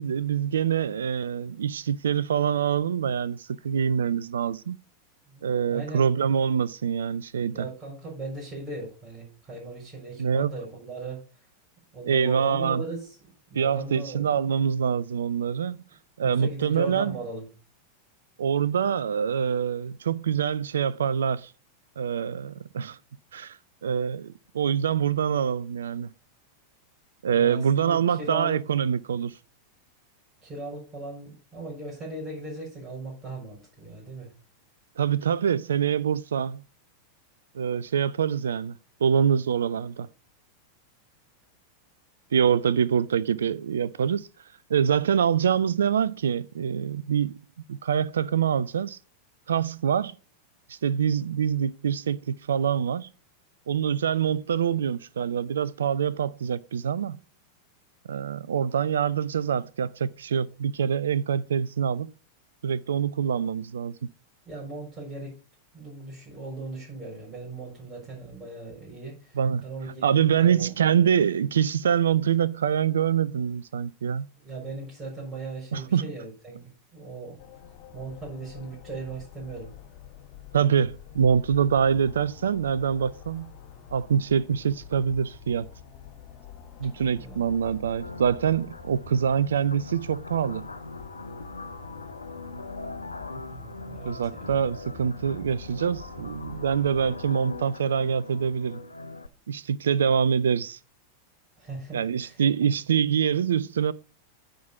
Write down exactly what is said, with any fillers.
Biz gene e, içlikleri falan alalım da yani sıkı giyinmemiz lazım. E, Aynen. Problem olmasın yani şeyden. Ya kanka bende şey de yok. Hani kaymak için Ne ekipman da yok? yok. Onları onları oradan mı Eyvah, alırız? bir Buradan hafta mı içinde almamız lazım onları. E, yoksa gidince oradan mı muhtemelen alalım? orada e, çok güzel bir şey yaparlar. E, e, O yüzden buradan alalım yani. Ya E, buradan aslında almak daha kiralık ekonomik olur. kiralık falan ama ya seneye de gideceksek almak daha mantıklı ya değil mi? Tabii tabii, seneye Bursa e, şey yaparız yani. Dolanırız oralarda. Bir orada bir burada gibi yaparız. E, zaten alacağımız ne var ki? E, bir kayak takımı alacağız. Kask var. İşte diz, dizlik, dirseklik falan var. Onun özel montları oluyormuş galiba. Biraz pahalıya patlayacak bize ama e, oradan yardıracağız artık. Yapacak bir şey yok. Bir kere en kalitelisini alıp sürekli onu kullanmamız lazım. Ya monta gerek düş- olduğunu düşünmüyorum ya. Benim montum zaten bayağı iyi. Bana. Ben onu giyip Abi ben hiç kayamam. kendi kişisel montuyla kayan görmedim sanki ya. Ya benimki zaten bayağı şey bir şey ya. Sen, o monta bir de şimdi bütçe ayırmak istemiyorum. Tabii montu da dahil edersen nereden baksan altmış yetmişe çıkabilir fiyat. Bütün ekipmanlar dahil. Zaten o kızağın kendisi çok pahalı. Evet ya. Kızakta sıkıntı yaşayacağız. Ben de belki monttan feragat edebilirim. İşlikle devam ederiz. Yani içtiği, içtiği giyeriz üstüne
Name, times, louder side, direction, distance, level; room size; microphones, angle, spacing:
voice 1, 0.0-4.8 5.4-7.7 10.2-10.5 12.1-12.8 13.5-15.8 16.2-17.2 18.4-21.5 22.0-23.0 23.3-26.1 27.2-29.3 35.0-36.6 37.5-40.1 42.3-44.3 44.7-47.4 47.7-49.0 49.5-50.1 50.7-53.1 53.7-57.2 58.1-62.1 62.6-64.1 69.4-69.6 70.0-74.3 75.7-76.1 80.5-83.5 83.9-85.7 86.8-90.7 94.0-98.8 99.5-100.8 101.9-103.9, right 7 dB, 65° right, 0.4 m, -25 dB
voice 2, 5.3-6.1 7.5-11.2 11.9-14.4 16.2-17.4 27.3-28.6 30.4-34.3 42.7-42.8 64.5-65.3 65.7-70.1 70.3-70.7 74.4-77.4 77.9-79.7 87.2-87.5 93.3-94.6 101.6-102.4, right 3 dB, 20° right, 4.3 m, -38 dB
sound 1, 77.4-97.3, left 8 dB, 45° left, 1.5 m, -47 dB
sound 2, 88.0-99.3, left 2 dB, 80° left, 0.6 m, -41 dB
9.3 x 3.8 x 6.9 m
figure-of-eight pair, 90°, 0 cm